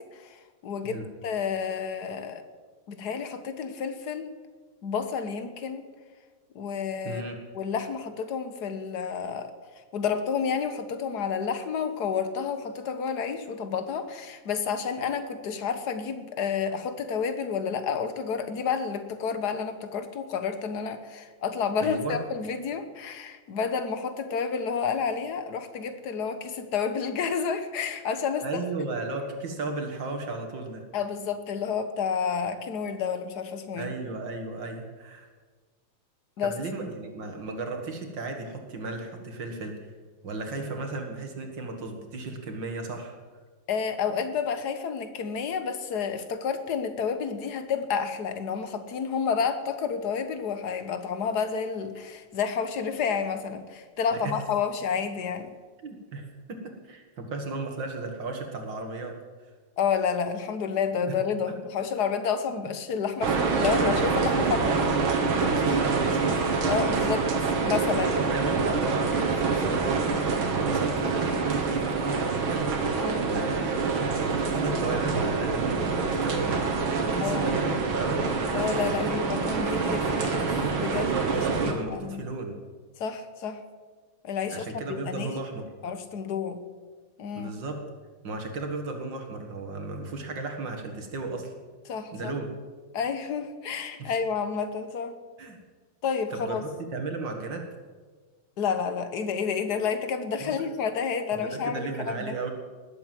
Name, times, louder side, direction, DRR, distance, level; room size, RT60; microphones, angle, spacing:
voice 1, 0.0-1.0 1.2-2.4 2.9-4.3 4.8-5.8 6.5-7.2 7.5-9.5 9.9-28.6 30.9-33.9 36.4-36.6 43.7-55.5 59.8-64.8 66.7-67.3 67.6-68.1 73.0-73.3 77.2-77.6 78.5-82.2 83.0-83.6 84.2-84.7 85.0-85.3 85.8-86.6 87.2-87.5 91.9-92.3 92.9-95.2 96.0-96.6 98.6-102.3, left 6 dB, 55° left, 10 dB, 1.6 m, -30 dB
voice 2, 7.0-7.4 21.8-22.2 28.4-30.8 33.8-35.3 36.4-39.9 40.2-43.2 54.1-54.3 55.8-59.1 60.9-61.2 61.5-61.6 65.4-66.5 67.9-76.6 76.9-78.2 79.0-79.1 80.9-82.6 84.5-85.7 87.3-87.8 88.2-91.5 92.1-92.5 94.0-94.2 95.4-95.6 96.3-97.6 100.4-100.7 101.3-102.5, right 3 dB, 65° right, 4 dB, 2.4 m, -35 dB
Wind Gusts and Rain, 63.2-81.7, right 4 dB, 85° right, 2.5 m, -26 dB
19.5 x 8.1 x 7.6 m, 1.4 s
omnidirectional pair, 2.2 m